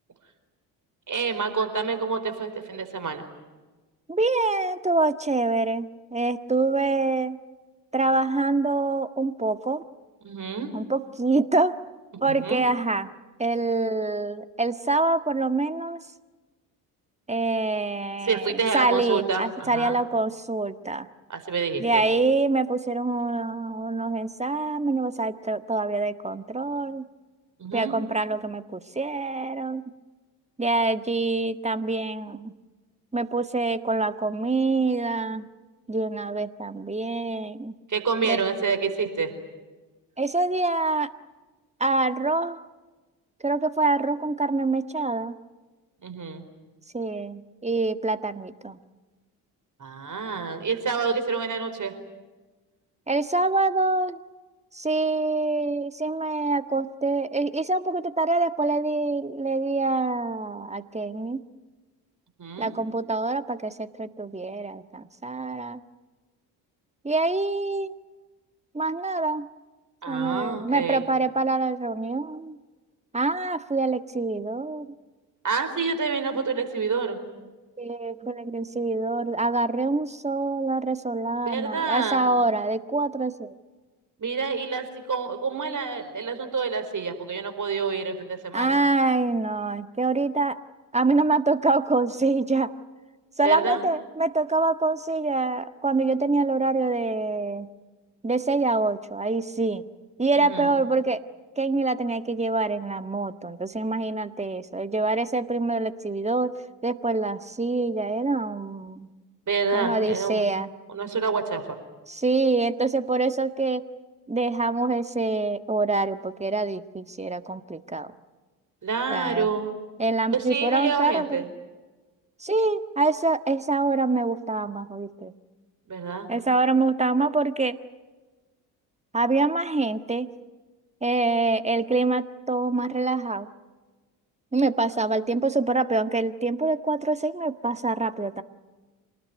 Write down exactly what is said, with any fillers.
Emma, contame cómo te fue este fin de semana. Bien, estuvo chévere. Estuve trabajando un poco, un Ujú, poquito, porque, ujú. ajá, el, el sábado por lo menos Sí, fuiste eh, a la salí, a- consulta. salí a la Ajá. consulta. Así me De dijiste. ahí me pusieron unos, unos exámenes, o sea, to- todavía de control. Fui a Ujú. comprar lo que me pusieron. De allí también me puse con la comida, de una vez también. ¿Qué comieron De, ese día que hiciste? ese día arroz, creo que fue arroz con carne mechada, Ujú. sí, y platanito. Ah, ¿y el sábado qué hicieron en la noche? El sábado sí, sí me acosté, eh, hice un poquito de tarea, después le di, le di a, a Kenny la Ujú. computadora para que se entretuviera, descansara. Y ahí, más nada, me, Ah, ok. me preparé para la reunión. Ah, fui al exhibidor, Ah, sí, yo te vi una foto del exhibidor. eh, fui al exhibidor, agarré un sol a resolana a esa ¿Verdad? hora, de cuatro a seis. Mira, y las, ¿cómo, cómo es la- el asunto de las sillas? Porque yo no he podido ir el fin de semana. Ay, no, es que ahorita a mí no me ha tocado con silla. Solamente ¿Verdad? me tocaba con silla cuando yo tenía el horario de, de seis a ocho, ahí sí. Y era peor Ujú. porque Kenny la tenía que llevar en la moto. Entonces imagínate eso, el llevar ese primero el exhibidor, después la silla, era un- una ¿Verdad? Era odisea. un, una sola guachafa. Sí, entonces por eso es que dejamos ese horario, porque era difícil, era complicado. Sea, en Claro. la, Pues si sí, no fuera un llegaba carro, pues, gente. sí, a esa, esa hora me gustaba más, ¿oíste? ¿Verdad? Esa hora me gustaba más porque había más gente, eh, el clima todo más relajado, y me pasaba el tiempo súper rápido, aunque el tiempo de cuatro a seis me pasa rápido también.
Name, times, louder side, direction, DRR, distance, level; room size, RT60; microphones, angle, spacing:
voice 1, 1.1-3.3 10.2-10.7 12.1-12.7 18.2-20.0 21.3-22.0 27.6-28.0 37.9-39.3 46.0-46.4 49.8-51.9 62.4-62.8 70.0-71.0 75.4-77.2 81.4-82.3 84.2-88.8 93.4-93.8 100.4-100.7 109.5-110.4 110.9-111.8 118.8-119.7 120.3-121.4 125.9-126.3, right 5 dB, 35° right, 9 dB, 4.5 m, -28 dB
voice 2, 4.1-7.4 7.9-9.8 10.7-11.7 12.2-13.1 13.4-16.0 17.3-21.1 21.8-27.0 27.7-29.9 30.6-32.5 33.1-35.5 35.9-37.7 38.2-38.4 40.2-41.1 41.8-42.7 43.4-45.3 46.9-48.8 53.1-54.2 54.7-61.4 62.6-65.8 67.0-67.9 68.7-69.5 70.1-72.6 73.1-74.9 77.8-83.5 88.5-90.6 90.9-92.7 93.4-97.7 98.2-99.8 100.2-101.2 101.6-109.1 109.7-110.7 112.1-113.8 114.3-118.1 119.1-119.5 120.0-121.4 122.4-125.3 126.3-127.8 129.1-130.3 131.0-133.5 134.5-138.4, right 3 dB, 15° right, 11 dB, 1.6 m, -25 dB
27.0 x 19.5 x 9.6 m, 1.2 s
hypercardioid pair, 50°, 50 cm